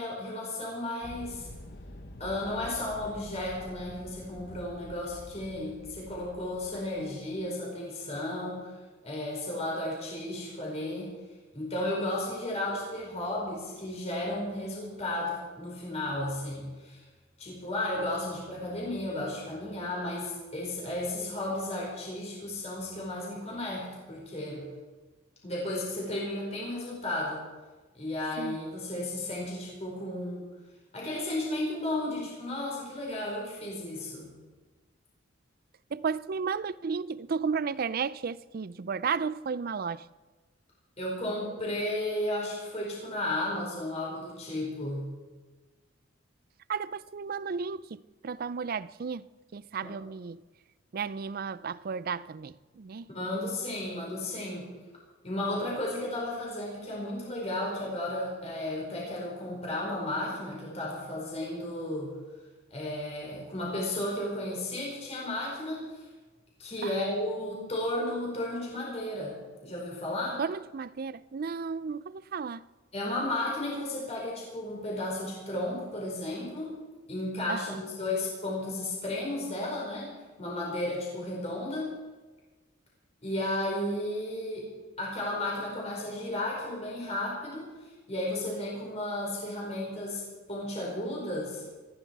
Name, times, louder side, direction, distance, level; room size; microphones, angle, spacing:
voice 1, 0.0-1.5 2.2-8.8 9.0-11.1 11.5-17.0 17.4-24.7 25.4-27.4 27.9-30.4 30.9-34.3 41.0-45.1 49.8-49.9 53.1-54.7 55.2-62.1 62.7-66.1 66.6-70.4 72.9-76.7 77.1-80.1 80.4-82.0 83.2-84.7 85.0-90.2 90.5-91.6, left 1 dB, 35° left, 4.9 m, -34 dB
sound 1, 1.0-7.5, left 1 dB, 55° left, 1.2 m, -47 dB
voice 2, 35.9-40.0 46.7-49.3 49.5-50.4 50.9-53.1 66.8-67.1 70.4-72.6 77.5-77.8, right 5 dB, 50° right, 0.4 m, -33 dB
20.0 x 14.5 x 4.7 m
head